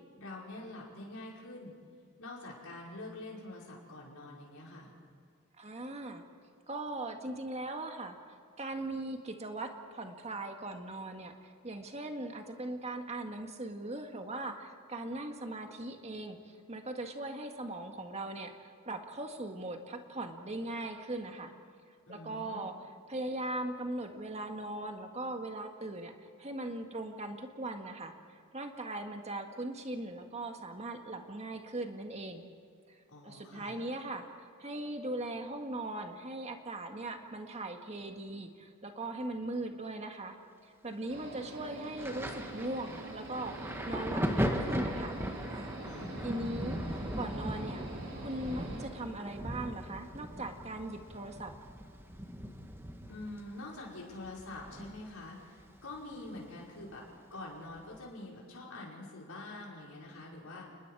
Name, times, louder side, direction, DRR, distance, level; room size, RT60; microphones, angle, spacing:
voice 1, 0.2-1.7 2.2-4.9 22.1-22.7 33.1-33.8 45.8-46.7 53.1-57.0 57.3-60.7, left 2 dB, 75° left, -4 dB, 5.3 m, -46 dB
voice 2, 5.6-6.2 6.7-8.2 8.6-21.5 22.1-22.8 23.1-32.5 32.9-33.0 33.2-34.2 34.6-40.4 40.6-45.1 45.5-45.8 46.2-46.8 47.2-47.8 48.2-51.5, right 2 dB, 30° right, 4 dB, 1.8 m, -39 dB
sound 1, 41.1-48.9, right 2 dB, 75° right, 5.1 m, -46 dB
Thunder, 42.0-55.3 55.6-57.0 57.8-58.0, equal, 10° right, 1.4 m, -38 dB
29.5 x 20.5 x 4.9 m, 2.3 s
head